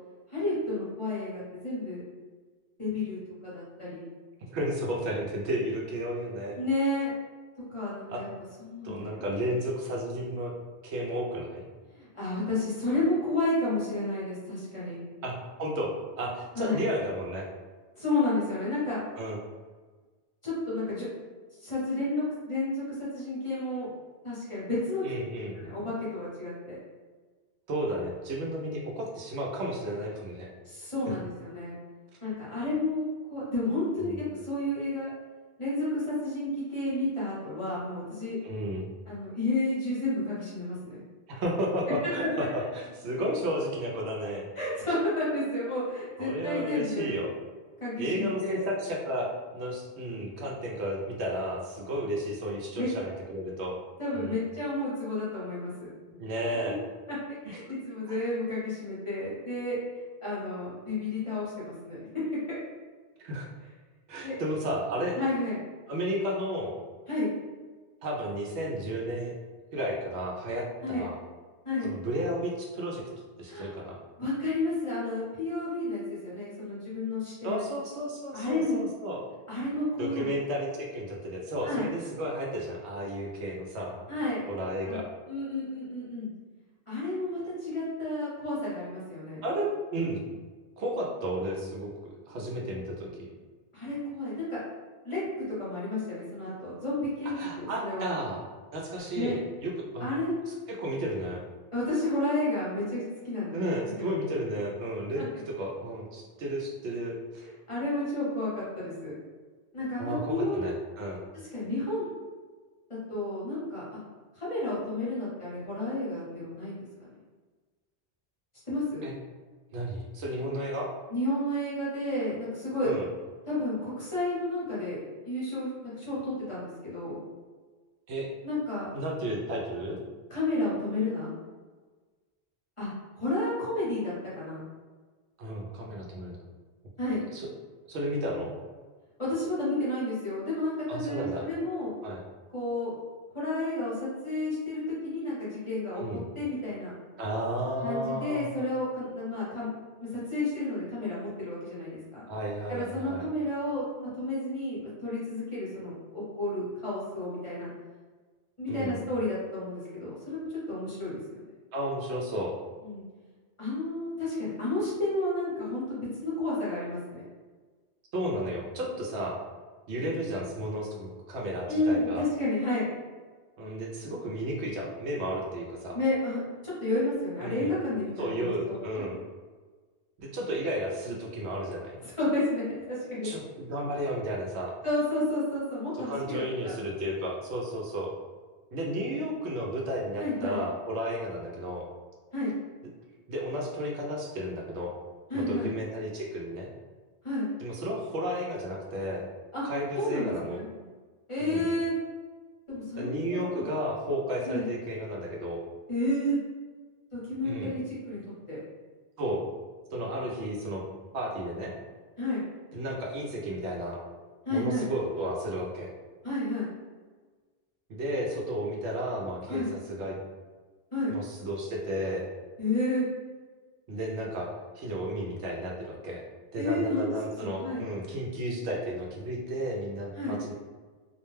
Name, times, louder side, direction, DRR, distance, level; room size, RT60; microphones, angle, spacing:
voice 1, 0.3-2.0 2.8-4.1 6.6-7.1 7.7-8.3 8.6-9.3 11.9-15.0 16.5-16.8 18.0-19.0 20.4-21.1 21.6-22.8 23.1-23.9 24.2-25.0 25.5-26.8 30.6-31.8 32.2-33.0 33.3-35.1 35.6-38.4 39.1-41.0 44.6-47.1 47.8-48.6 52.8-52.9 54.0-55.9 56.7-56.8 57.1-62.6 64.2-64.4 65.2-65.6 67.1-67.3 70.8-71.0 71.6-71.9 73.4-73.7 74.2-77.6 78.3-78.8 79.5-80.3 81.6-81.9 84.1-84.5 84.8-85.0 85.3-86.3 86.9-89.4 93.7-94.6 95.0-98.1 99.1-99.4 100.0-100.4 101.7-104.1 105.2-105.3 107.4-109.2 109.7-110.6 111.5-112.1 112.9-114.0 114.3-117.1 118.6-119.1 121.1-122.9 123.5-127.2 128.4-128.9 130.3-131.3 132.8-132.9 133.2-134.6 137.0-137.2 139.2-141.9 142.5-143.0 143.3-146.9 147.8-149.7 150.0-152.2 152.7-157.7 158.6-161.4 162.8-163.0 163.6-167.2 171.7-172.8 175.9-178.8 182.0-183.3 184.8-186.7 190.2-190.6 192.3-192.5 195.3-195.7 197.2-197.5 199.5-199.6 200.0-200.7 201.3-201.9 202.7-203.7 204.5-204.7 205.9-206.4 207.1-208.2 208.5-208.6 212.2-212.4 214.5-214.9 216.2-216.7 219.5-219.7 220.9-221.1 222.6-223.0 226.6-227.8 230.1-230.4, left 2 dB, 30° left, -8 dB, 0.8 m, -31 dB
voice 2, 4.5-6.6 8.1-8.2 8.8-10.5 10.8-11.7 15.2-17.5 19.2-19.4 25.0-25.5 27.7-30.5 34.0-34.2 38.4-38.9 41.3-44.5 46.2-47.3 48.0-53.7 54.1-54.4 56.1-56.8 58.0-58.2 63.2-63.5 64.1-65.2 65.9-66.7 68.0-69.3 69.7-71.1 71.8-73.0 73.4-74.0 77.4-79.2 80.0-84.1 84.5-85.1 89.4-90.4 90.8-93.3 97.2-98.4 98.7-100.1 100.5-101.4 103.5-107.5 110.0-111.2 119.0-119.1 119.7-120.9 122.8-123.1 128.1-128.3 128.9-130.0 135.4-136.4 137.3-137.5 137.9-138.6 140.9-141.4 142.0-142.2 146.0-146.2 147.2-148.5 152.3-153.2 158.7-159.0 161.7-162.6 168.1-169.4 169.9-172.2 173.6-176.0 177.4-177.7 178.2-179.2 180.2-182.0 183.2-184.7 186.1-188.1 188.7-191.8 193.3-194.9 195.3-196.7 197.6-199.2 199.6-200.6 201.4-201.7 203.0-205.6 207.4-207.7 209.2-209.4 209.9-210.8 211.1-211.7 212.7-214.0 214.5-215.9 217.9-220.2 221.1-222.2 223.9-224.5 224.8-226.2 226.5-230.5, equal, 75° right, -2 dB, 0.8 m, -33 dB
2.3 x 2.1 x 3.1 m, 1.4 s
omnidirectional pair, 1.1 m